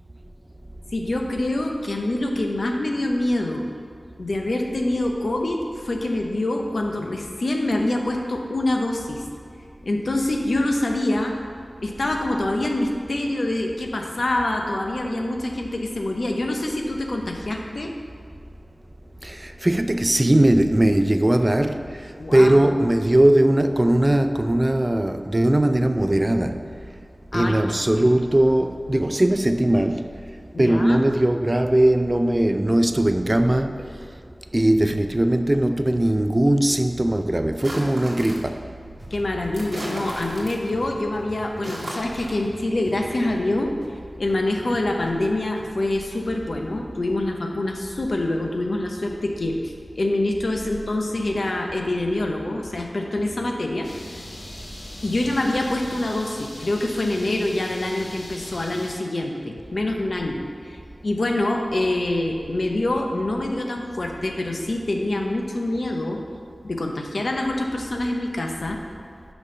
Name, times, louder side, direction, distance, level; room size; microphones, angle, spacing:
voice 1, 0.9-3.7 4.2-9.2 9.8-11.3 11.8-17.9 22.2-22.7 27.3-27.5 30.5-31.0 39.1-43.7 44.2-53.9 55.0-66.2 66.6-68.8, left 1 dB, 65° left, 0.8 m, -25 dB
voice 2, 19.2-21.8 22.3-26.6 27.3-30.1 30.6-33.8 34.5-38.6 63.9-64.1, right 1 dB, 25° right, 0.4 m, -19 dB
sound 1, 37.5-38.5 39.5-40.8 41.5-42.4, right 1 dB, 75° right, 1.6 m, -35 dB
sound 2, 39.0-43.9 44.2-45.3 45.5-45.6, right 1 dB, ahead, 1.6 m, -44 dB
sound 3, 53.8-58.9, left 1 dB, 80° left, 1.2 m, -40 dB
6.1 x 5.3 x 5.5 m
wide cardioid pair, 75°, 0 cm